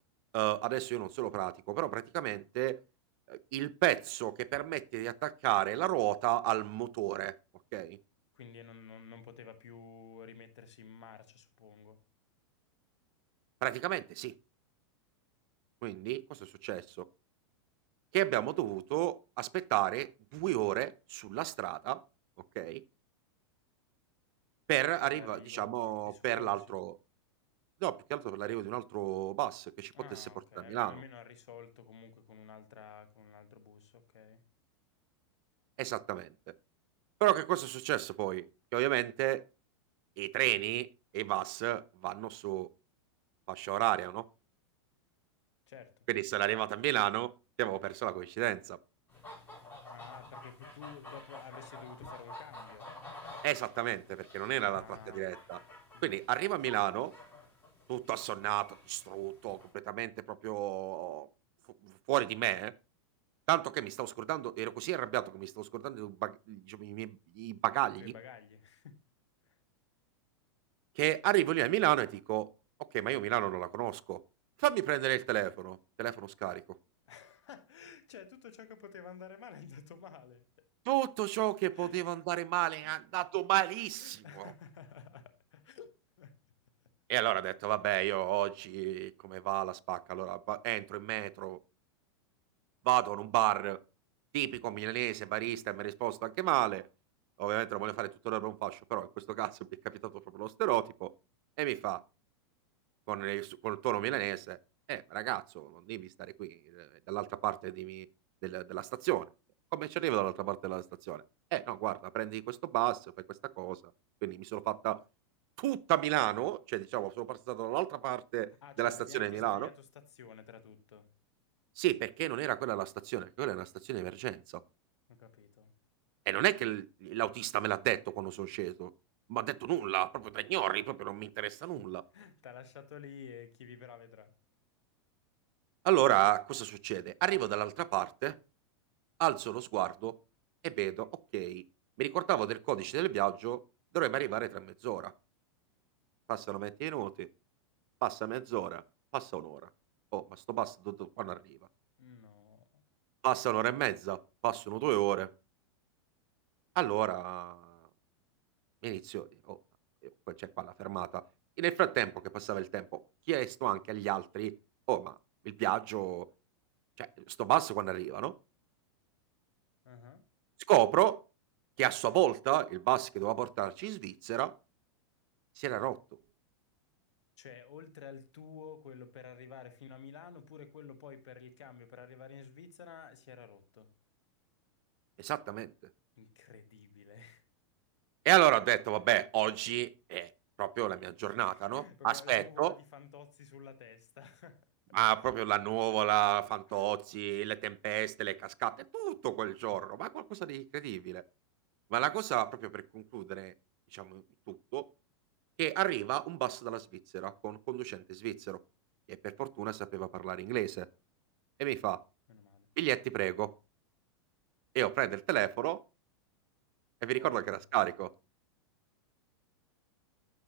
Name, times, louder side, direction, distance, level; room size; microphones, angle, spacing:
voice 1, 0.3-2.8 3.3-7.3 7.7-8.0 13.6-14.3 15.8-17.0 18.1-22.0 22.6-22.8 24.7-26.9 27.8-30.3 30.6-31.0 35.8-36.3 37.2-38.5 38.7-39.4 40.2-40.9 41.1-42.7 43.5-44.2 46.1-47.3 47.6-48.8 53.4-55.6 56.0-57.1 57.9-61.3 61.8-62.7 63.5-68.1 71.0-72.5 72.9-74.2 74.6-76.6 80.9-84.5 87.1-91.6 92.8-93.8 94.3-96.9 97.4-99.6 99.8-101.1 101.6-102.0 103.1-104.6 104.9-108.1 108.4-109.3 109.7-111.2 111.5-113.1 113.6-113.8 114.2-115.0 115.6-118.5 118.8-119.7 121.8-124.4 126.3-128.9 129.3-132.0 135.8-138.4 139.2-140.1 140.6-141.6 142.0-143.6 143.9-145.1 146.3-147.3 148.0-148.8 149.1-149.6 150.1-151.6 153.2-155.3 156.8-157.8 158.8-159.6 160.4-161.2 161.6-162.9 163.3-164.5 164.9-165.1 165.4-166.3 167.0-168.3 170.7-171.2 171.8-174.5 175.6-176.0 185.2-185.7 188.2-190.3 190.6-192.7 194.9-201.2 201.9-203.5 203.9-204.2 204.5-204.9 205.6-208.6 209.1-210.9 211.6-212.0 212.8-213.5 214.7-215.8 217.0-218.1, right 17 dB, 50° right, 0.6 m, -32 dB
voice 2, 8.3-12.0 25.0-26.7 29.9-34.4 45.7-45.9 49.9-52.9 54.5-55.3 55.9-56.6 68.0-69.0 69.4-69.6 77.1-80.4 81.7-82.3 82.8-82.9 84.0-85.9 86.2-86.3 118.6-121.1 125.1-125.7 131.5-131.8 132.1-134.3 152.0-152.8 169.8-170.2 177.4-183.9 186.2-187.4 191.5-194.6 196.7-196.9 212.3-212.7 217.1-217.6, left 7 dB, 80° left, 1.4 m, -51 dB
sound 1, 49.1-59.7, left 2 dB, 15° left, 4.1 m, -51 dB
14.0 x 5.7 x 3.0 m
hypercardioid pair, 110°, 15 cm